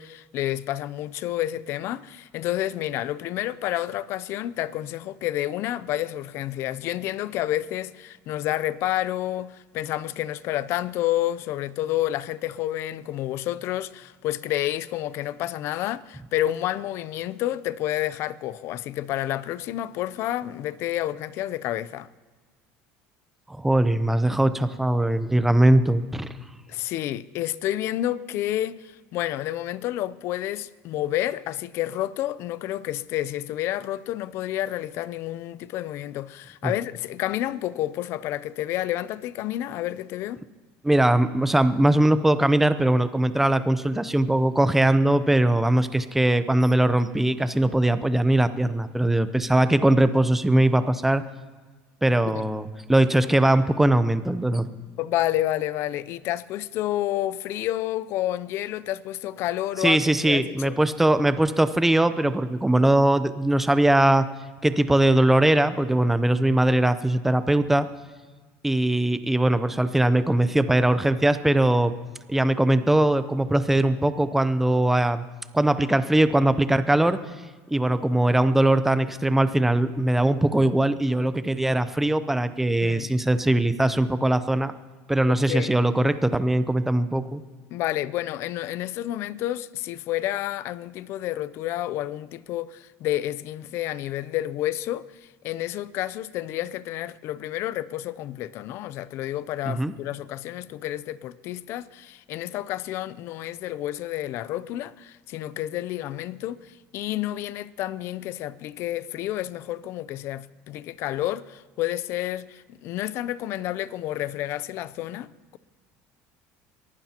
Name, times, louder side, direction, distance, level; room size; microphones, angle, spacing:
voice 1, 0.0-22.1 26.7-40.4 52.2-52.4 55.0-60.8 82.8-83.1 85.3-85.7 87.7-115.6, left 14 dB, 55° left, 0.5 m, -30 dB
voice 2, 23.5-26.3 36.6-36.7 40.8-51.2 52.0-54.6 59.8-64.3 64.6-67.9 68.6-71.9 72.3-75.2 75.5-77.2 77.7-84.7 85.1-87.4 99.7-99.9, right 1 dB, 5° right, 0.6 m, -21 dB
23.0 x 15.0 x 2.9 m
cardioid pair, 130°, 5 cm